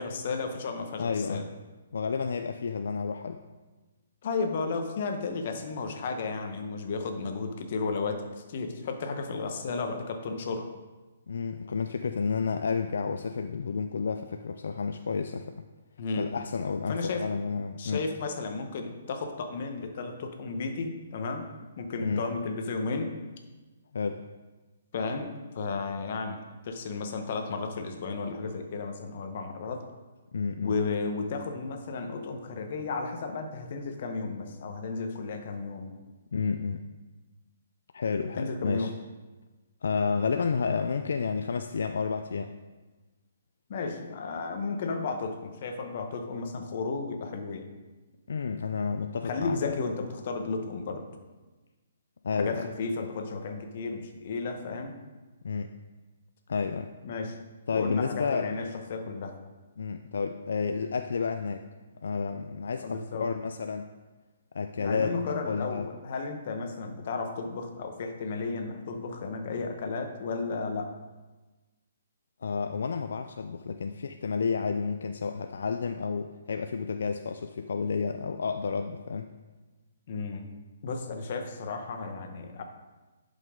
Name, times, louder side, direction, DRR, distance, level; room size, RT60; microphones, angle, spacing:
voice 1, 0.0-1.5 4.2-10.7 16.0-16.3 16.9-17.3 17.8-21.5 21.8-23.2 24.9-29.9 30.6-36.0 38.3-38.9 43.7-47.7 49.2-51.1 52.3-55.0 57.0-57.4 57.7-59.3 62.8-63.3 64.8-70.9 80.1-80.5 80.8-82.6, left 4 dB, 45° left, 5 dB, 1.0 m, -33 dB
voice 2, 1.0-1.5 1.9-3.4 11.3-15.6 16.2-18.0 22.0-22.2 23.9-24.2 30.3-30.8 36.3-36.8 37.9-38.9 39.8-42.5 48.3-49.8 52.2-52.7 55.4-55.7 56.5-56.9 57.7-58.6 59.8-61.7 62.0-63.9 64.5-65.1 65.5-65.9 72.4-79.3, left 5 dB, 75° left, 7 dB, 0.4 m, -31 dB
10.5 x 5.4 x 3.8 m, 1.2 s
hypercardioid pair, 160°, 0 cm